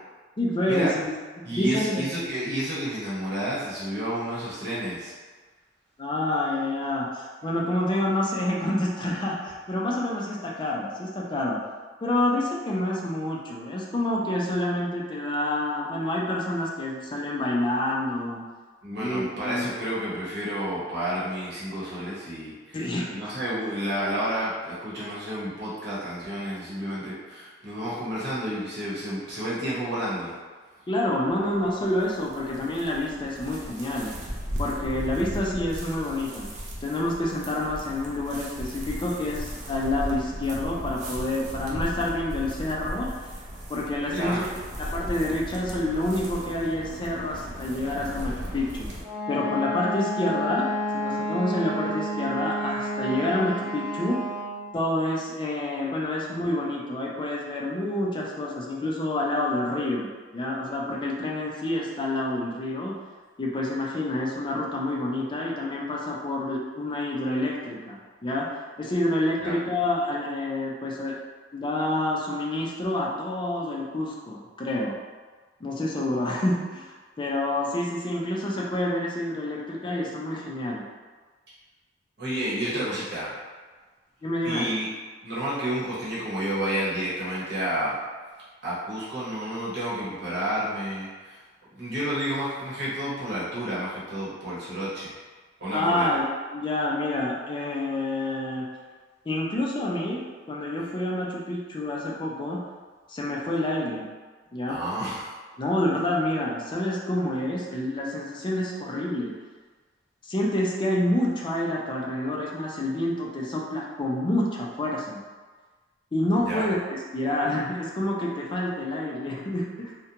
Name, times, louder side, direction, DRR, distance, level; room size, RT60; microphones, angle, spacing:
voice 1, 0.4-1.1 1.5-2.0 6.0-11.6 12.0-18.4 19.0-19.7 22.7-23.1 30.9-34.1 34.6-36.5 36.8-43.1 43.7-44.5 44.8-48.9 49.3-50.7 50.9-54.2 54.7-63.0 63.4-68.5 68.8-71.1 71.5-75.0 75.6-76.9 77.2-80.8 84.2-84.7 95.7-98.7 99.3-100.2 100.5-102.6 103.1-104.0 104.5-104.8 105.6-109.3 110.2-115.2 116.1-116.8 117.1-119.9, left 1 dB, 25° left, -3 dB, 0.4 m, -28 dB
voice 2, 1.4-5.1 18.8-30.4 44.1-44.4 69.4-69.5 82.2-83.3 84.4-84.9 85.2-87.9 88.6-91.4 91.7-95.1 95.6-96.2 104.7-105.3 116.4-116.6, equal, 65° right, -8 dB, 1.0 m, -30 dB
sound 1, 31.3-49.0, equal, 40° right, 0.4 m, -36 dB
Wind instrument woodwind instrument, 49.0-54.7, equal, ahead, 0.8 m, -30 dB
2.5 x 2.2 x 2.8 m, 1.4 s
head